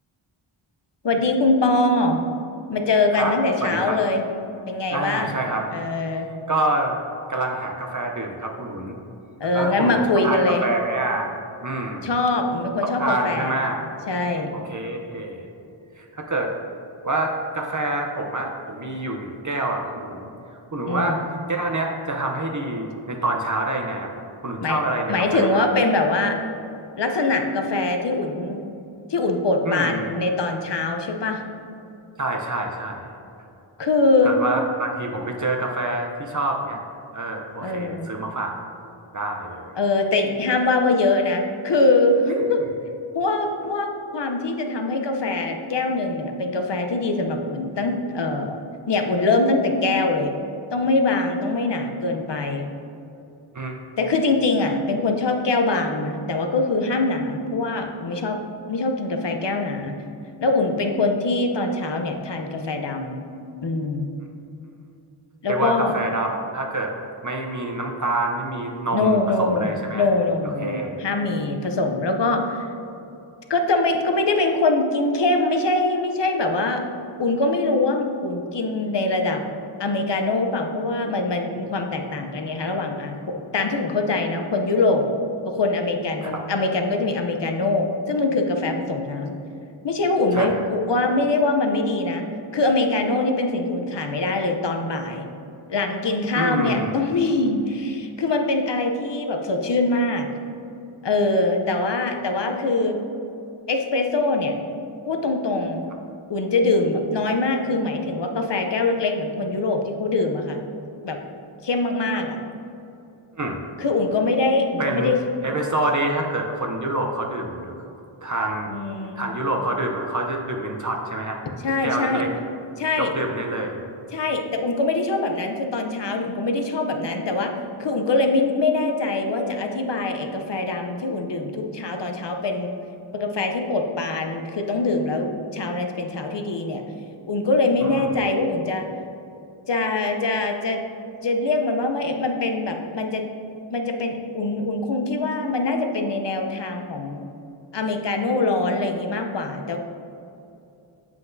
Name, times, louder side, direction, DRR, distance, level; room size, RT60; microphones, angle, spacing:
voice 1, 1.0-2.2 2.7-4.2 4.7-5.4 5.7-6.3 9.4-10.6 12.0-13.6 14.1-14.5 20.9-21.3 24.6-24.8 25.1-26.4 27.0-28.6 29.1-31.4 33.8-34.3 37.6-38.1 39.8-42.6 43.1-48.6 48.9-50.3 50.7-52.7 54.0-58.4 58.7-60.0 60.4-63.2 63.6-64.1 65.4-66.0 68.9-72.7 73.5-76.8 77.2-79.4 79.8-83.2 83.5-85.1 85.4-89.3 89.8-92.2 92.5-95.3 95.7-100.3 101.0-103.0 103.7-104.5 105.1-105.8 106.3-110.6 111.0-111.2 111.6-112.4 113.8-115.2 118.7-119.2 121.6-122.2 122.8-123.1 124.1-127.5 127.8-132.7 133.1-136.8 137.3-138.9 139.7-140.8 141.2-143.2 143.7-147.2 147.7-149.8, left 3 dB, 60° left, 4 dB, 0.7 m, -23 dB
voice 2, 3.1-4.0 4.9-5.7 6.5-7.0 7.3-9.0 9.5-11.3 11.6-12.1 13.0-13.9 14.6-15.5 16.0-16.5 17.0-20.3 20.7-21.2 21.5-24.1 24.4-25.7 29.6-30.1 32.2-33.1 34.2-36.8 37.1-38.6 39.1-39.7 53.5-53.8 65.5-66.9 67.2-70.1 70.6-71.0 86.2-86.5 90.3-90.5 96.4-97.0 113.4-113.6 114.8-115.1 115.4-117.7 118.2-118.7 119.2-121.4 121.8-122.3 123.0-123.8 137.8-138.1, right 2 dB, 40° right, 1 dB, 0.6 m, -26 dB
7.6 x 5.8 x 2.6 m, 2.7 s
wide cardioid pair, 50°, 49 cm